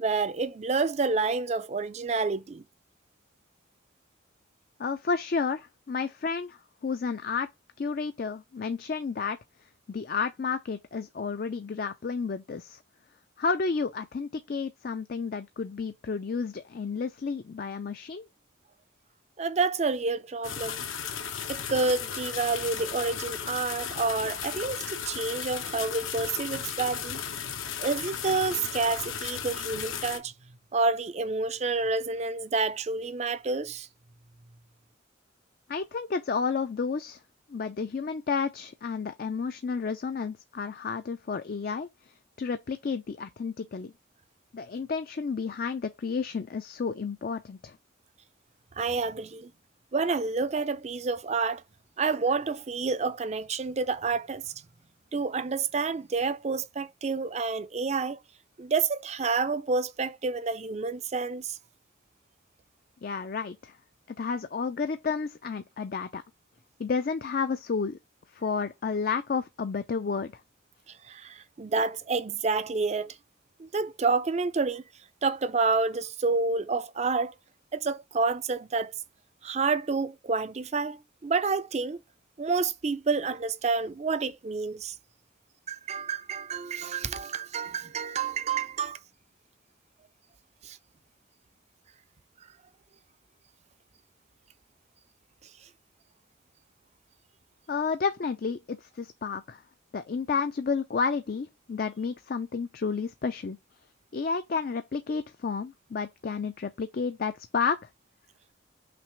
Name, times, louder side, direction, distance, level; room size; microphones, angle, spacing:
voice 1, 0.0-2.6 19.4-20.9 21.5-27.2 27.8-30.3 30.7-33.9 48.8-49.5 49.9-51.6 52.0-54.5 55.1-58.2 58.6-61.6 71.1-73.1 73.6-74.8 75.2-77.3 77.7-78.9 79.4-82.0 82.4-84.9 85.7-89.0 90.6-90.8, right 4 dB, 35° right, 0.4 m, -29 dB
voice 2, 4.8-7.5 7.8-9.4 9.9-12.8 13.4-18.3 35.7-37.2 37.5-41.9 42.4-43.9 44.5-47.8 63.0-63.8 64.2-66.2 66.8-68.0 68.3-70.3 97.7-99.6 99.9-103.6 104.1-107.8, left 5 dB, 45° left, 0.4 m, -31 dB
sound 1, 20.4-30.2, left 7 dB, 85° left, 0.9 m, -35 dB
5.9 x 2.5 x 3.2 m
head